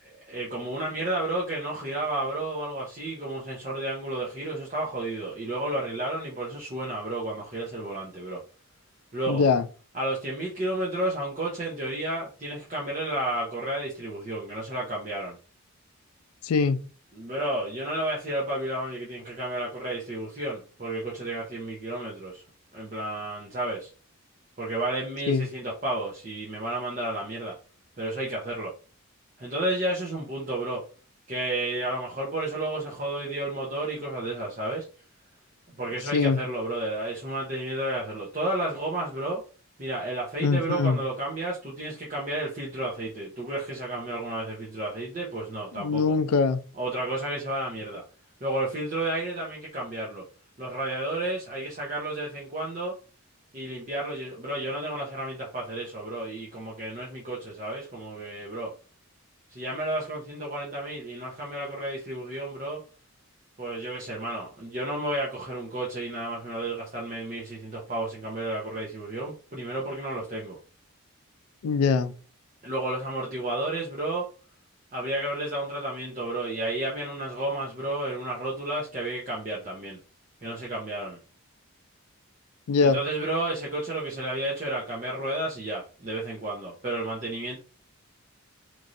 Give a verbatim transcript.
Eh, como una mierda, bro, que no giraba, bro, o algo así, como un sensor de ángulo de giro, eso estaba jodido. Y luego lo arreglaron y por eso suena, bro, cuando giras el volante, bro. Luego, Ya. a los cien mil kilómetros a un coche, en teoría, tienes que cambiarle la correa de distribución, que no se la cambiaron. Sí. Bro, yo no le voy a decir al papi y la mami que tienen que cambiar la correa de distribución porque el coche tenga cien mil kilómetros. En plan, ¿sabes? Porque vale mil Sí. seiscientos pavos y me van a mandar a la mierda. Pero eso hay que hacerlo. Entonces ya eso es un punto, bro. Que a lo mejor por eso luego se jodió el motor y cosas de esas, ¿sabes? Porque eso hay que Sí. hacerlo, brother. Es un mantenimiento que hay que hacerlo. Todas las gomas, bro. Mira, el aceite, bro, cuando Ujú. lo cambias, tú tienes que cambiar el filtro de aceite. ¿Tú crees que se ha cambiado alguna vez el filtro de aceite? Pues no, tampoco. Nunca. Otra cosa que se va a la mierda. Luego el filtro de aire también hay que cambiarlo. Los radiadores hay que sacarlos de vez en cuando y limpiarlos. y- Bro, yo no tengo las herramientas para hacer eso, bro. Y como que no es mi coche, ¿sabes? Como que, bro. Si ya me lo das con ciento cuarenta mil y no has cambiado la correa de distribución, bro, pues yo qué sé, hermano. Yo no me voy a coger un coche y nada más me lo doy gastarme mil seiscientos pavos en cambiar la correa de distribución. Primero porque no los tengo. Ya. Luego los amortiguadores, bro, habría que haberles dado un tratamiento, bro. Y ahí habían unas gomas, bro, en unas rótulas que había que cambiar también. Que no se cambiaron. Ya. Entonces, bro, ese coche lo que se le había hecho era cambiar ruedas y ya, de vez en cuando. Pero el mantenimiento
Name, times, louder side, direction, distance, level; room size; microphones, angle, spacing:
voice 1, 0.0-8.4 9.1-9.5 9.9-15.4 17.1-22.4 22.7-23.9 24.6-27.6 28.0-28.7 29.4-30.8 31.3-34.9 35.8-39.4 39.8-46.1 46.7-48.0 48.4-50.2 50.6-53.0 53.5-58.7 59.5-62.8 63.6-70.6 72.6-74.3 74.9-80.0 80.4-81.2 82.8-87.5, right 1 dB, 35° right, 0.7 m, -32 dB
voice 2, 9.3-9.6 16.4-16.8 25.3-25.5 36.1-36.4 40.4-41.0 45.7-46.6 71.6-72.1 82.7-83.0, left 4 dB, 85° left, 0.4 m, -22 dB
3.0 x 2.6 x 2.5 m
head